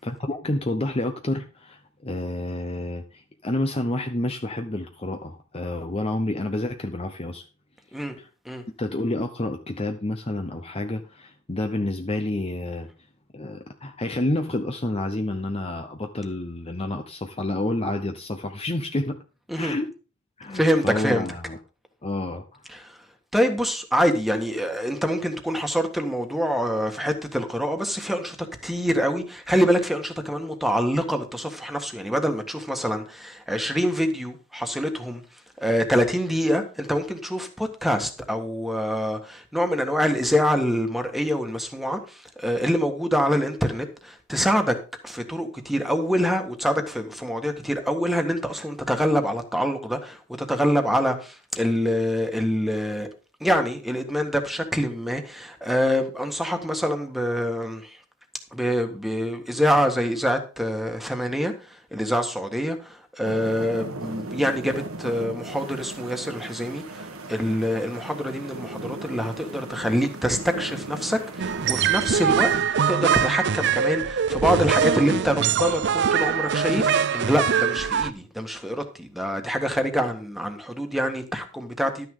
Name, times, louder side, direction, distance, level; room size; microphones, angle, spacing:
voice 1, 0.0-7.5 8.2-8.3 8.8-12.9 13.3-19.2 19.6-19.9 20.4-21.6 22.0-22.6, left 1 dB, 30° left, 0.8 m, -29 dB
voice 2, 20.5-21.3 22.7-23.1 23.3-28.4 28.6-35.2 35.6-44.8 45.0-53.1 53.4-58.0 58.5-82.1, equal, ahead, 1.7 m, -25 dB
sound 1, 63.2-72.6, right 2 dB, 85° right, 1.6 m, -36 dB
sound 2, 71.4-78.1, right 7 dB, 55° right, 0.5 m, -23 dB
12.5 x 9.4 x 3.8 m
head